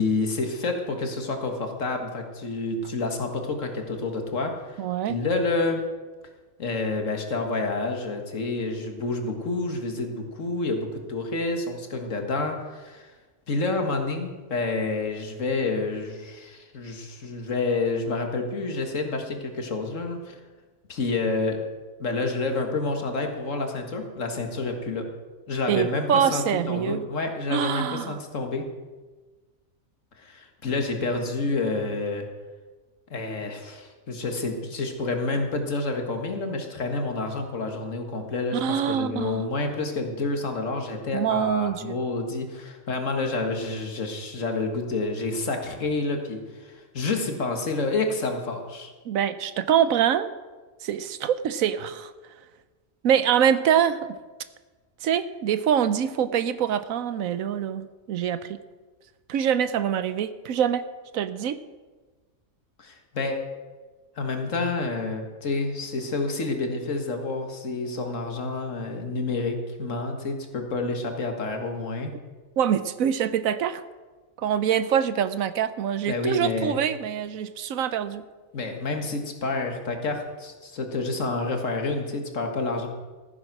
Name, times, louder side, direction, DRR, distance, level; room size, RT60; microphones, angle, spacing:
voice 1, 0.0-4.8 5.1-5.8 6.6-13.1 13.5-20.4 20.9-21.6 22.0-25.1 25.5-28.7 30.2-32.3 33.1-48.9 62.8-63.4 64.2-72.1 76.1-76.8 78.5-82.9, left 3 dB, 65° left, 4 dB, 2.0 m, -29 dB
voice 2, 4.8-5.2 25.7-27.0 27.5-28.2 38.5-39.4 41.1-42.0 49.1-50.3 50.8-52.1 53.0-54.2 55.0-58.6 59.3-60.9 61.1-61.6 72.6-73.8 74.4-78.2, right 9 dB, 75° right, 13 dB, 1.1 m, -24 dB
14.5 x 9.8 x 6.1 m, 1.3 s
omnidirectional pair, 1.5 m